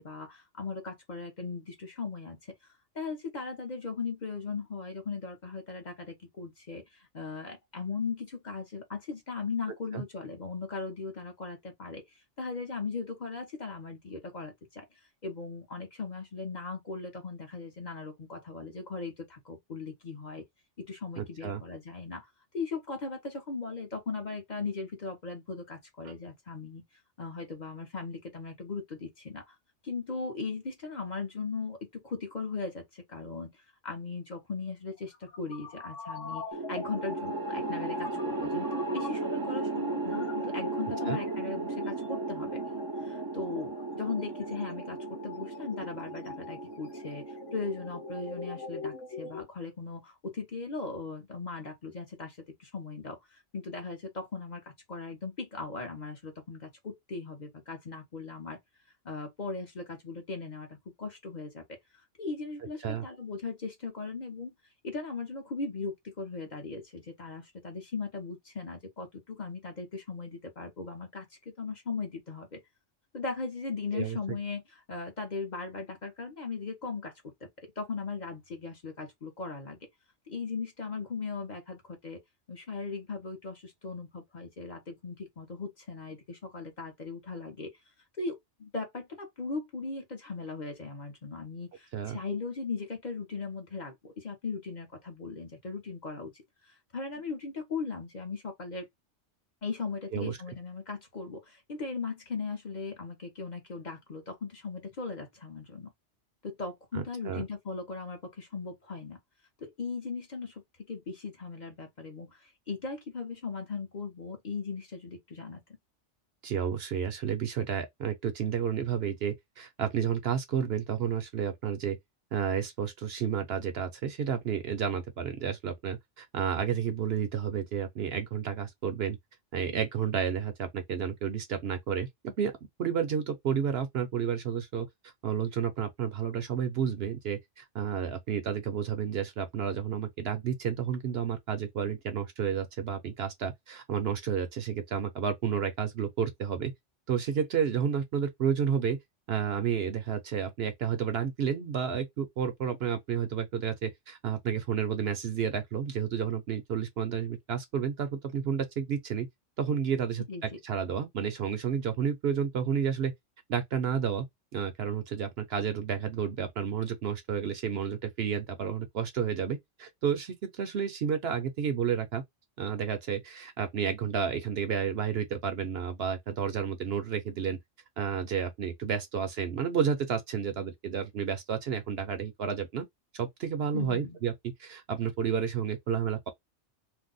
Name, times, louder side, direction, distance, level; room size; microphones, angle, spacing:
voice 1, 0.0-12.0 12.4-14.9 15.2-20.4 20.8-26.8 27.2-29.6 29.8-36.4 36.7-42.5 43.0-45.0 45.2-58.6 59.0-61.8 62.2-64.5 64.8-72.6 73.1-77.1 77.4-77.5 77.8-79.9 80.3-82.2 82.5-87.7 88.2-96.4 96.9-98.9 99.6-105.9 106.4-109.2 109.6-110.6 110.9-115.6 129.6-129.8 160.3-160.4 183.7-184.2, left 4 dB, 40° left, 0.8 m, -38 dB
voice 2, 21.2-21.6 26.0-26.1 41.1-41.2 62.8-63.0 73.9-74.2 91.9-92.2 100.1-100.4 106.9-107.4 116.4-122.0 122.3-129.2 129.5-132.5 132.8-134.9 135.2-146.7 147.1-149.0 149.3-159.3 159.6-163.1 163.5-164.3 164.5-172.2 172.6-177.6 178.0-182.9 183.1-186.3, right 7 dB, 65° right, 0.8 m, -31 dB
sound 1, 34.9-49.4, left 4 dB, 85° left, 1.1 m, -44 dB
sound 2, 36.5-48.8, right 3 dB, 25° right, 0.5 m, -35 dB
2.6 x 2.1 x 3.7 m
omnidirectional pair, 1.2 m